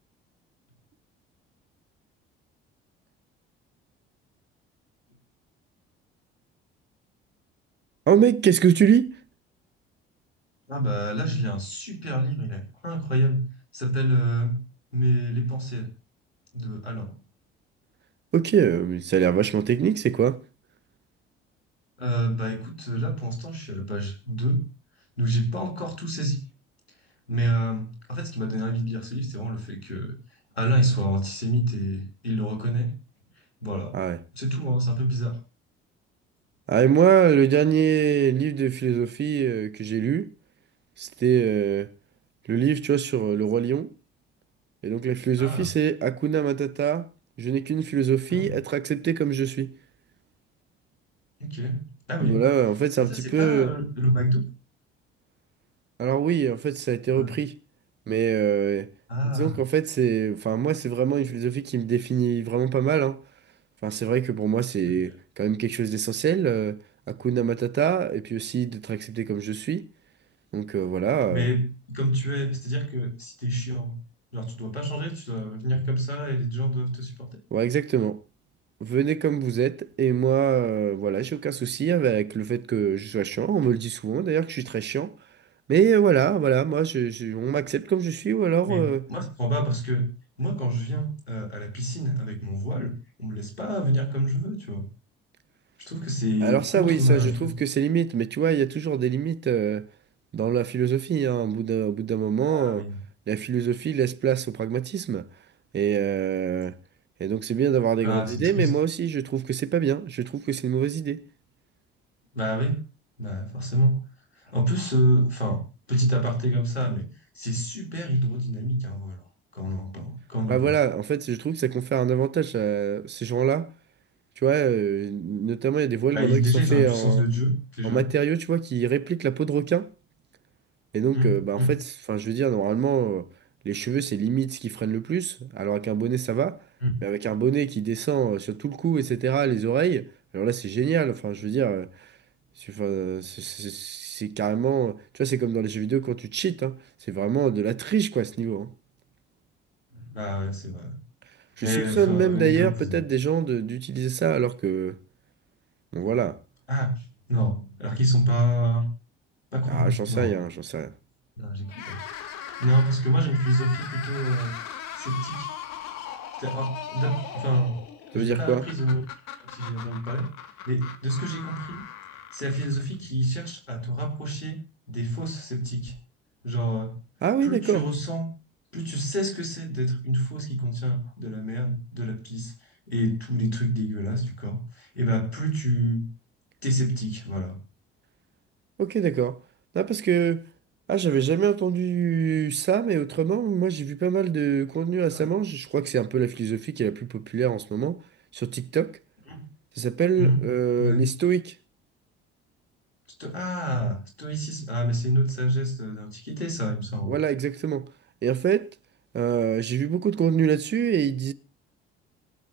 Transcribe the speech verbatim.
Oh mec, qu'est-ce que tu lis? Ah bah là, j'ai un super livre, il est incroyable. Il s'appelle euh, Mes, Les pensées de Alain. Ok, euh, mais ça a l'air vachement technique, c'est quoi? Euh, bah écoute, là pour l'instant, je suis à la page deux, donc j'ai pas encore tout saisi. Mais euh, en fait, ce qui m'a donné envie de lire ce livre, c'est vraiment le fait que Alain il soit antisémite et, et il le reconnaît. Voilà, Ah ouais. c'est tout, hein, c'est un peu bizarre. Ah, et moi, le dernier livre de philosophie euh, que j'ai lu, c'était euh, le livre, tu vois, sur euh, le roi lion. Et donc la philosophie, Ah, c'est Hakuna Matata, je n'ai qu'une philosophie, hmm, être accepté comme je suis. ok. Ah oui, Voilà, en fait, c'est un ça petit c'est pas peu... euh, le McDo? Alors oui, en fait, ça a été Ouais. repris. Mais euh, disons Ah, qu'en fait, c'est... Enfin, moi, c'est vraiment une philosophie qui me définit vraiment pas mal, hein. Enfin, c'est vrai que pour moi, c'est ok. quand même quelque chose d'essentiel. Euh, Hakuna Matata, et puis aussi d'être accepté comme je suis. Donc euh, voilà. euh, Mais comme tu es, c'est-à-dire que si t'es chiant, genre tu dois pas changer, tu dois venir comme ça et les gens doivent te supporter. Ouais, exactement. Venez comme vous êtes. Et moi, euh, voilà, j'ai aucun souci avec le fait que je sois chiant. On me le dit souvent, d'ailleurs, que je suis très chiant. Mais euh, voilà, voilà, moi, je, je- on m'accepte comme je suis, ou alors... Mais euh, moi je comprends pas parce que moi quand je viens euh, à la piscine avec mon voile, on me laisse pas venir comme je veux, tu vois. Je trouve que c'est Alors ça, oui, contre ma ça, je nature. trouve que c'est limite. Mais tu vois, il y a toujours des limites euh, dans la philosophie, hein. Au bout d'un, au bout d'un moment, Ah euh, oui. la philosophie laisse place au pragmatisme. Et, euh, et donc, c'est bien d'avoir des Ah, grandes c'est idées, mais moi triste. aussi, je trouve que c'est pas bien. Je trouve que c'est une mauvaise idée. Bah oui, bah forcément. En plus, euh, enfin, petit aparté comme ça, mais c'est super hydrodynamique un voile, hein, quand on l'entend, quand on le Bah voit. voilà, en fait, je trouve que ça confère un avantage à ces gens-là. Tu vois, euh, notamment, il y a des voiles Bah, maintenant ils- qui sont déjà, ils ont une faits puissance de en, jeu, en déjà. matériaux, tu vois, qui répliquent la peau de requin. Et donc, euh, Hum, bah, en fait, hum, enfin, je veux dire, normalement, euh, les cheveux, c'est limite ce qui freine le plus. Alors, avec un bonnet, ça va. Mais hum. avec un bonnet qui descend euh, sur tout le cou, et cetera, les oreilles, alors là, c'est génial. Enfin, je veux dire, euh, c'est enfin, c'est- c'est- c'est carrément. Tu vois, c'est comme dans les jeux vidéo quand tu cheats, hein. C'est vraiment de la triche, quoi, à ce niveau, hein. Bah ouais, c'est vrai. Je Mais soupçonne enfin, même au niveau d'ailleurs des... peut-être des gens de- d'utiliser ça alors que. Bon, voilà. Ah, non. Alors qu'ils sont pas, pas Ah, convaincus. j'en sais Non, rien, j'en sais rien. non, j'y crois pas. Non, parce que moi, j'ai une philosophie plutôt euh, sceptique. C'est- ah, d'ap- Enfin, Ça veut j'ai dire pas quoi? appris ce mot, si j'ai entendu parler. Mais de ce que j'ai compris, c'est la philosophie qui cherche à te rapprocher des fausses sceptiques. Genre, euh, Ah oui, plus tu d'accord. ressens, plus tu sais ce que c'est d'être une fausse qui contient de la merde, de la pisse et tous les trucs dégueulasses du corps, et ben plus tu t'es sceptique, voilà. Ok, d'accord. Non, parce que. Ah, j'avais jamais entendu ça, mais autrement, moi j'ai vu pas mal de contenu récemment. Je je crois que c'est un peu la philosophie qui est la plus populaire en ce moment sur TikTok. Ça s'appelle Mhm. euh, Ouais. les stoïques. Sto- ah, stoïcisme. Ah, mais c'est une autre sagesse euh, d'Antiquité, ça, il me semble. Voilà, exactement. Et en fait, euh, j'ai vu beaucoup de contenu là-dessus et ils disent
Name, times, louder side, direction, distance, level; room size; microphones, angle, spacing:
voice 1, 8.1-9.2 18.3-20.4 33.9-34.2 36.7-40.3 41.0-41.9 42.5-43.9 44.8-47.1 47.4-49.7 52.2-53.7 56.0-57.6 58.1-58.9 59.3-63.2 63.8-66.8 67.1-69.9 70.5-71.5 77.5-78.2 78.8-85.1 85.7-89.0 96.4-99.9 100.3-102.9 103.3-105.3 105.7-106.8 107.2-111.2 120.5-123.7 124.4-127.2 127.8-129.9 130.9-131.8 132.1-133.3 133.6-136.6 137.0-140.1 140.3-141.9 142.6-146.8 147.1-148.7 151.6-155.0 155.9-156.4 159.7-160.9 168.1-168.7 177.2-177.8 188.8-189.4 189.7-190.4 190.9-198.0 198.3-198.9 199.8-201.4 207.1-207.9 208.2-208.7 209.1-211.3, right 8 dB, 35° right, 1.4 m, -24 dB
voice 2, 10.7-14.6 14.9-15.9 16.5-17.2 22.0-24.7 25.2-26.4 27.3-30.1 30.6-33.0 33.6-34.0 34.3-35.4 45.4-45.7 48.3-48.6 51.4-52.4 53.0-54.5 57.1-57.3 59.1-59.5 71.3-74.0 74.3-77.3 88.7-90.1 90.4-92.9 93.2-94.9 95.8-97.5 102.5-103.0 108.0-108.8 112.3-112.8 113.2-114.0 114.5-115.6 115.9-117.1 117.4-119.2 119.5-120.8 126.1-128.1 131.1-131.7 136.8-136.9 149.9-151.0 151.6-153.0 156.7-157.0 157.3-158.8 159.5-160.4 161.4-162.0 162.6-164.5 165.0-165.5 166.4-167.8 168.1-169.0 169.4-170.3 170.7-171.8 172.3-174.6 174.9-175.9 176.4-177.0 177.4-178.3 178.7-182.5 182.9-186.0 186.6-187.6 195.1-195.3 199.3-199.5 200.2-200.4 200.8-201.1 203.2-207.1, right 1 dB, 85° left, 3.8 m, -26 dB
sound 1, 161.7-173.0, left 10 dB, 60° left, 2.7 m, -39 dB
26.5 x 12.5 x 3.0 m
figure-of-eight pair, 50°, 31 cm